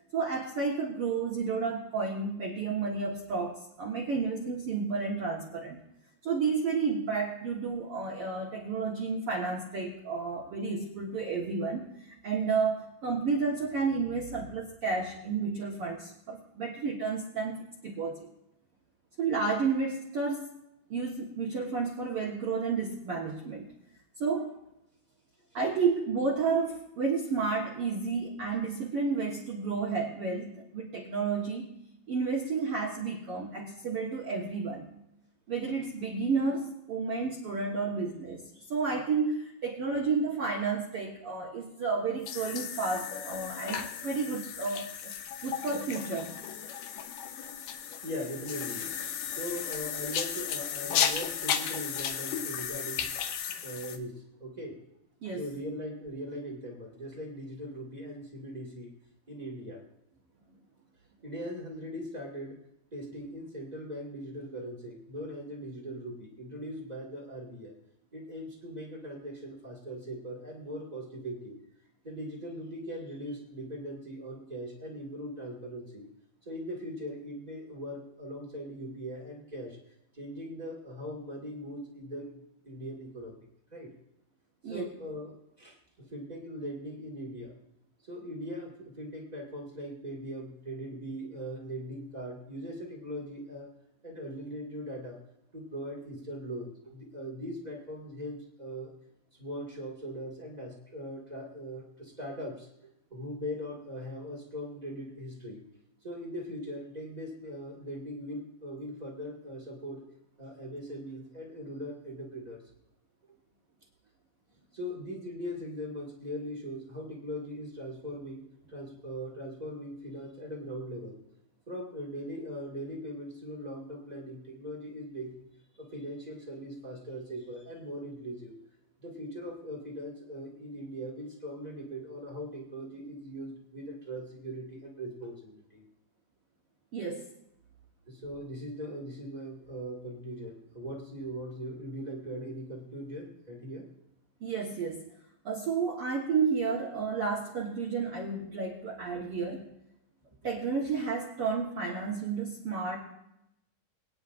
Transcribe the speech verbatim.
So apps like Grow, Zerodha Coin, Paytm Money Up Stocks uh, make investing simple and transparent. So these very impact due to uh, uh, technology in finance tech uh, very useful to everyone. And uh, companies also can invest surplus cash in mutual funds for better returns than fixed deposit. So large investors use mutual funds for wealth growth and risk management. So I think both are very smart, easy, and disciplined ways to grow he- wealth with technology. Investing has become accessible to everyone, whether it's beginners, women, student, or business. So I think technology in the finance tech uh, is uh, very growing fast uh, and it's very good, uh, good for future. Yeah, definitely. So uh, I'd like to uh, add more practical examples regarding uh, this. Okay. So Yes. real life real life example, just like digital rupee and C B D C in India. India has already started testing in central bank digital currency known as the digital rupee, introduced by the R B I. It aims to make a transaction faster, safer, and more cost effective. The digital rupee can reduce dependency on cash and improve transparency. So, in the future, it may work alongside U P I and cash, changing the how money moves in the Indian economy. Right. So, Yes. uh, fintech lending in India. So, India f- fintech platforms like Paytm, CreditBee, uh, Lending Card uses the technology uh, and alternative data to provide instant loans. The, uh, these platforms helps uh, small shops owners and tas- uh, tra- uh, startups who may not uh, have a strong credit history. So, in the future, tech-based uh, lending will uh, will further uh, support uh, M S M Es and rural entrepreneurs. So these Indian examples clearly shows how technology is transforming trans, uh, transforming finance at a ground level. From uh, daily uh, daily payments to long-term planning, technology is making a financial service faster, safer, and more inclusive. The future of uh, finance uh, in India will strongly depend on how technology is used with trust, security, and responsibility. Yes. So this is the uh, this is my uh, conclusion. What's you what's you would you like to add any conclusion at here? Yes, yes. Uh, so I think here, uh, last conclusion I would like to add here. Technology has turned finance into smart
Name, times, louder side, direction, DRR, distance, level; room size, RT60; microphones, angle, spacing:
voice 1, 0.1-5.8 6.2-17.6 17.8-18.3 19.2-20.5 20.9-23.7 24.2-24.5 25.5-31.7 32.1-34.9 35.5-45.1 45.4-46.4 55.2-55.5 84.6-84.8 136.9-137.3 144.4-145.0 145.4-149.6 150.4-153.0, right 4 dB, 65° right, -2 dB, 1.5 m, -31 dB
sound 1, 42.2-54.0, left 8 dB, 75° left, 2.0 m, -34 dB
voice 2, 48.0-48.9 49.3-54.8 55.3-58.9 59.3-59.8 61.2-62.6 62.9-67.7 68.1-71.6 72.0-76.1 76.4-79.8 80.1-83.4 83.7-83.9 84.7-85.3 85.6-87.6 88.0-93.7 94.0-95.2 95.5-98.9 99.4-102.7 103.1-105.6 106.0-110.0 110.4-112.6 114.7-121.2 121.7-125.5 125.7-128.5 129.0-135.8 138.1-143.9, equal, 35° right, -3 dB, 0.6 m, -40 dB
24.0 x 9.7 x 2.5 m, 0.81 s
omnidirectional pair, 4.5 m